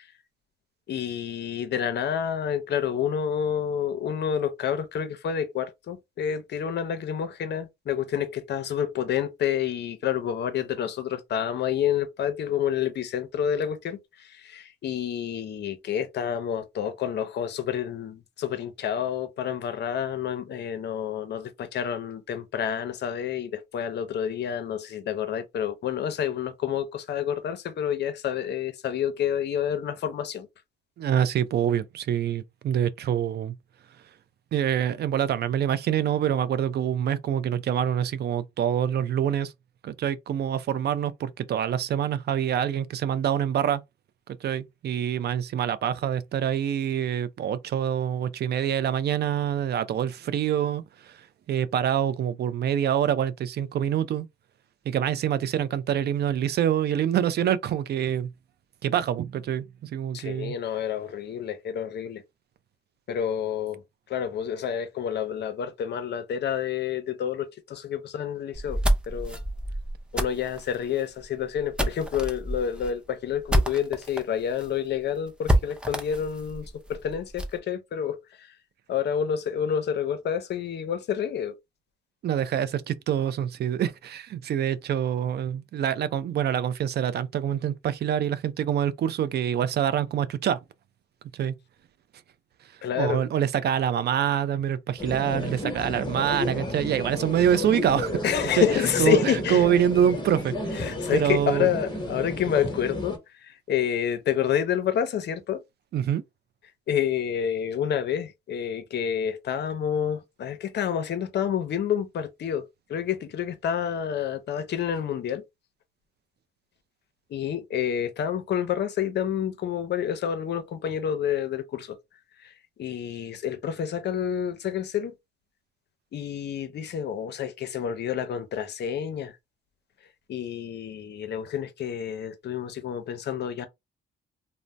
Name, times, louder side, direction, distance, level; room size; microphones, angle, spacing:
voice 1, 0.9-14.0 14.3-30.5 60.1-62.2 63.1-63.8 64.1-68.8 69.1-69.4 70.1-78.5 78.9-81.5 92.8-93.2 98.2-99.7 100.7-103.2 103.4-105.6 106.9-115.4 117.3-122.0 122.4-122.5 122.8-125.1 126.1-129.3 130.3-133.7, left 9 dB, 60° left, 0.6 m, -29 dB
voice 2, 31.0-33.5 34.5-39.5 39.8-43.8 44.3-51.2 51.5-54.3 54.9-58.3 58.8-60.6 82.2-90.6 91.3-91.6 93.0-98.1 98.6-98.7 99.0-100.5 101.1-101.7 105.9-106.2, right 9 dB, 55° right, 0.4 m, -26 dB
sound 1, 68.5-74.2 74.6-74.7 74.9-75.0 75.5-77.6, equal, 5° right, 0.5 m, -28 dB
sound 2, 95.0-103.2, left 2 dB, 20° left, 1.0 m, -32 dB
2.6 x 2.0 x 3.2 m
cardioid pair, 90°, 20 cm